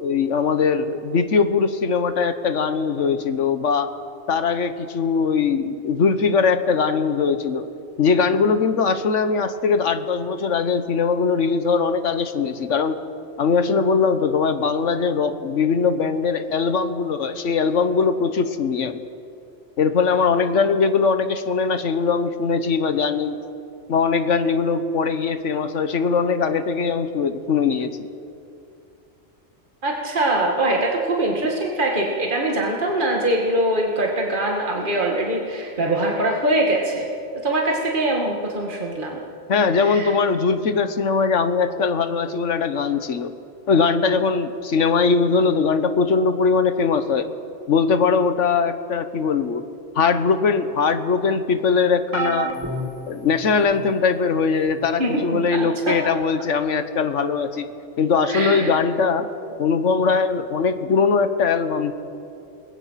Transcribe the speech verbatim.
ওই আমাদের দ্বিতীয় পুরুষ সিনেমাটা একটা গান ইউজ হয়েছিল, বা তার আগে কিছু ওই জুলফিকারের একটা গান ইউজ হয়েছিল। যে গানগুলো কিন্তু আসলে আমি আজ থেকে আট দশ বছর আগে সিনেমাগুলো রিলিজ হওয়ার অনেক আগে শুনেছি। কারণ আমি আসলে বললাম তো তোমায়, বাংলা যে রক বিভিন্ন ব্যান্ডের অ্যালবাম গুলো হয় সেই অ্যালবাম গুলো প্রচুর শুনি আমি। এর ফলে আমার অনেক গান যেগুলো অনেকে শোনে না সেগুলো আমি শুনেছি বা জানি, বা অনেক গান যেগুলো পরে গিয়ে ফেমাস হয় সেগুলো অনেক আগে থেকেই আমি শুনে শুনে নিয়েছি। আচ্ছা, বা এটা তো খুব ইন্টারেস্টিং ফ্যাক্ট। এটা আমি জানতাম না যে এগুলো ওই কয়েকটা গান আগে অলরেডি ব্যবহার করা হয়ে গেছে। তো তোমার কাছ থেকেই আমি প্রথম শুনলাম। হ্যাঁ, যেমন তোমার জুলফিকার সিনেমায় যে আমি আজকাল ভালো আছি বলে একটা গান ছিল, ওই গানটা যখন সিনেমায় ইউজ হলো তো গানটা প্রচন্ড পরিমাণে ফেমাস হয়। বলতে পারো ওটা একটা কি বলবো, হার্ট ব্রোকেন হার্ট ব্রোকেন পিপলের একখানা ন্যাশনাল অ্যান্থেম টাইপের হয়ে যায়, যে তারা হুম। কিছু হলেই লোককে আচ্ছা। এটা বলছে আমি আজকাল ভালো আছি। কিন্তু আসলে ওই গানটা অনুপম রায়ের অনেক পুরনো একটা অ্যালবাম,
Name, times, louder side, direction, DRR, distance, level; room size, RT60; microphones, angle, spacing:
voice 1, 0.0-3.9 4.3-7.6 8.0-13.0 13.4-19.0 19.8-23.4 23.9-28.1 39.5-43.3 43.7-47.3 47.7-49.6 49.9-52.5 53.1-57.7 58.0-59.3 59.6-61.9, left 5 dB, 85° left, 10 dB, 1.4 m, -21 dB
voice 2, 29.8-37.1 37.4-39.2 39.8-40.1 55.0-56.1 58.3-58.6 59.5-59.6, right 1 dB, 45° right, -1 dB, 2.3 m, -23 dB
sound 1, 52.1-53.9 54.7-54.9 56.2-56.3, right 2 dB, 15° right, 1.5 m, -30 dB
29.0 x 21.5 x 5.8 m, 2.6 s
omnidirectional pair, 1.2 m